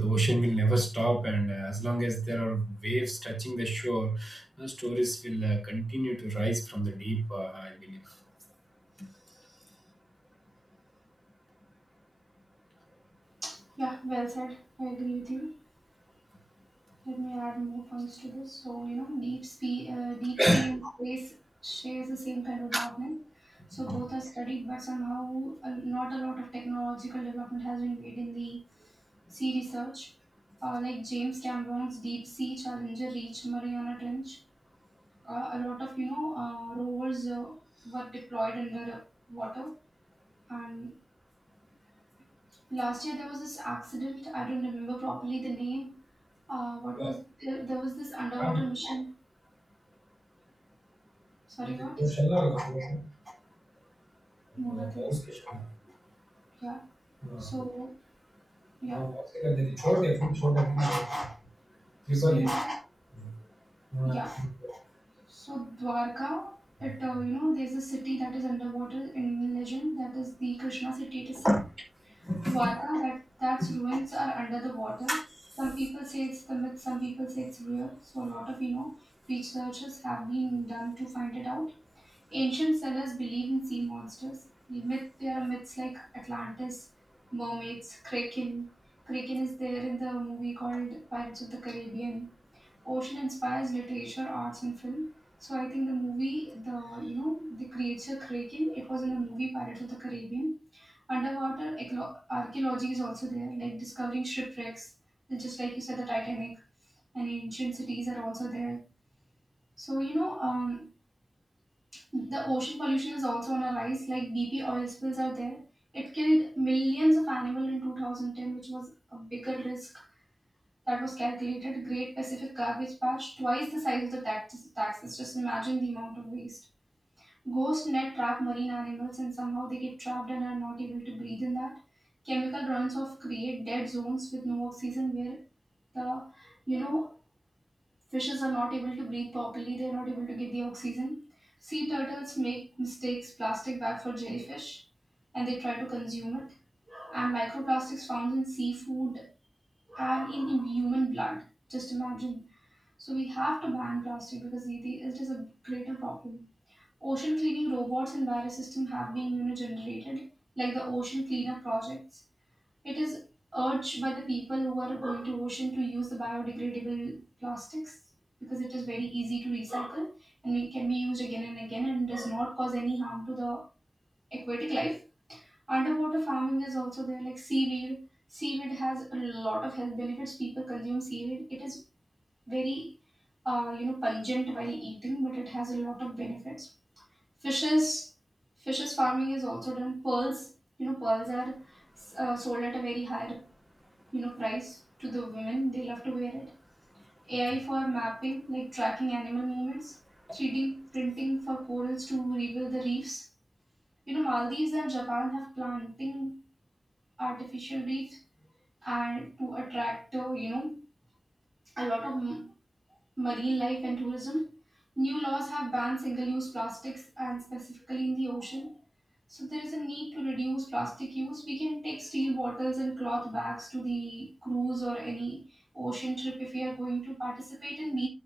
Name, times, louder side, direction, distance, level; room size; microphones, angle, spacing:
voice 1, 0.0-8.2 9.0-9.6 20.4-20.7 22.7-22.9 23.7-24.0 46.9-47.2 48.4-48.6 51.6-53.0 54.5-55.6 57.2-57.6 58.9-61.0 62.0-62.5 63.2-63.4 63.9-64.5 66.8-66.9 71.4-71.6 72.2-72.7 73.6-73.7 75.1-75.2, right 1 dB, 25° right, 4.5 m, -29 dB
voice 2, 13.4-15.5 17.0-21.4 21.6-23.2 23.4-28.9 29.3-30.1 30.6-34.4 35.2-37.6 37.8-39.7 40.5-41.0 42.7-45.9 46.5-49.2 51.5-52.0 52.5-52.7 53.3-53.4 54.6-55.2 55.5-55.6 56.6-56.9 57.4-58.0 58.8-59.1 59.8-60.0 60.4-61.3 62.1-62.8 64.0-64.4 64.7-64.8 65.3-71.6 72.1-72.2 72.4-75.2 75.6-79.0 79.3-84.4 84.7-86.9 87.3-88.7 89.1-95.1 95.4-104.9 105.3-106.6 107.1-108.8 109.8-110.9 111.9-115.6 115.9-120.1 120.9-126.7 127.2-131.8 132.2-135.4 135.9-137.1 138.1-144.8 145.3-146.6 146.9-149.3 149.9-152.5 153.0-156.5 157.0-160.3 160.6-162.2 162.8-163.2 163.5-168.0 168.4-173.7 174.3-175.0 175.3-178.0 178.3-181.8 182.5-182.9 183.4-186.7 187.4-188.1 188.6-190.5 190.8-191.8 192.1-193.5 194.1-196.5 197.3-200.0 200.3-203.3 204.1-206.4 207.2-208.2 208.8-210.8 211.8-212.5 213.2-214.5 215.0-218.8 219.3-228.1, right 1 dB, 40° right, 4.4 m, -33 dB
14.5 x 7.2 x 2.8 m
wide cardioid pair, 70°, 0 cm